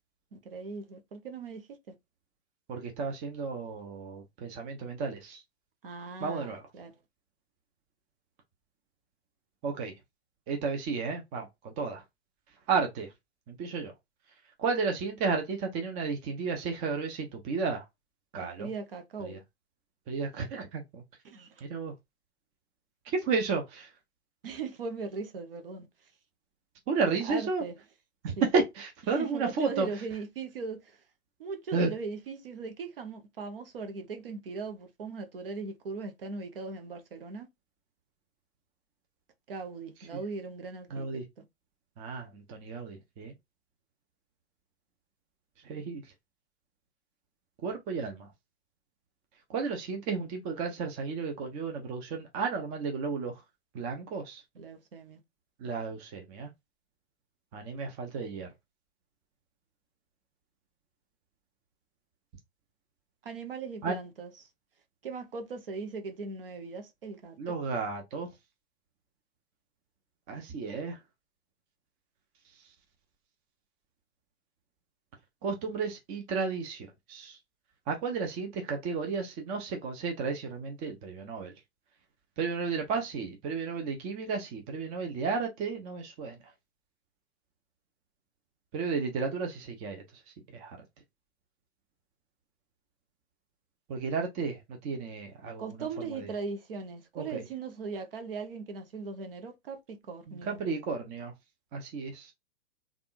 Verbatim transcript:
Increíble. ¿Por qué no me dijiste? porque estaba haciendo pensamientos mentales. Vamos de Ah, nuevo. claro. Ok. Esta vez sí, ¿eh? Vamos, con toda. Arte. Empiezo yo. ¿Cuál de los siguientes artistas tiene una distintiva ceja gruesa y tupida? Calo. Frida Cacao. Frida. Frida Kahlo. Mira vos. ¿Qué fue eso? Fue mi risa, perdón. ¿Una risa eso? Arte. Sí. Fue una Muchos de foto. los edificios, muchos de los edificios de qué jamo- famoso arquitecto inspirado por formas naturales y curvas están ubicados en Barcelona? Gaudí. Gaudí era un gran Gaudí. arquitecto. Ah, Antoni Gaudí, sí. Sí. Cuerpo y alma. ¿Cuál de los siguientes es un tipo de cáncer sanguíneo que conlleva una producción anormal de glóbulos blancos? Leucemia. La leucemia. Anemia, falta de hierro. Animales y Ah, plantas. ¿Qué mascota se dice que tiene nueve vidas? El gato. los gatos. Así es. Costumbres y tradiciones. ¿A cuál de las siguientes categorías se- no se concede tradicionalmente el premio Nobel? Premio Nobel de la Paz, sí. Premio Nobel de Química, sí. Premio Nobel de Arte, no me suena. Premio de Literatura sí sé que hay, entonces sí, es arte. Porque el arte no tiene algo, una Costumbres forma y de... tradiciones. ¿Cuál Ok. es el signo zodiacal de alguien que nació el dos de enero? Capricornio. Capricornio, así es.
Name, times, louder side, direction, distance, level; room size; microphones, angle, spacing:
voice 1, 0.3-1.6 1.9-2.0 5.8-6.9 18.3-19.4 21.2-21.6 24.4-26.1 27.2-27.7 28.4-28.5 29.1-31.0 31.4-37.5 39.5-41.1 41.4-41.5 54.5-55.2 63.2-64.5 65.0-67.6 95.6-100.6, right 4 dB, 55° right, 0.9 m, -39 dB
voice 2, 2.7-5.4 6.2-6.6 9.6-9.9 10.5-12.0 12.7-13.1 13.5-13.9 14.6-17.8 18.3-18.7 19.2-19.4 20.1-21.0 21.7-21.9 23.1-23.9 26.9-27.6 28.2-29.9 31.7-31.9 40.9-41.2 42.0-43.3 45.6-46.0 47.6-48.3 49.5-53.3 53.7-54.4 55.6-56.5 57.5-58.5 63.8-64.0 67.4-68.3 70.3-71.0 75.4-77.4 77.9-81.5 82.4-86.4 88.7-90.0 90.5-90.8 93.9-95.8 96.1-96.3 97.2-97.4 100.3-101.3 101.7-102.3, right 4 dB, 20° right, 0.5 m, -33 dB
3.5 x 2.3 x 2.3 m
figure-of-eight pair, 110°, 34 cm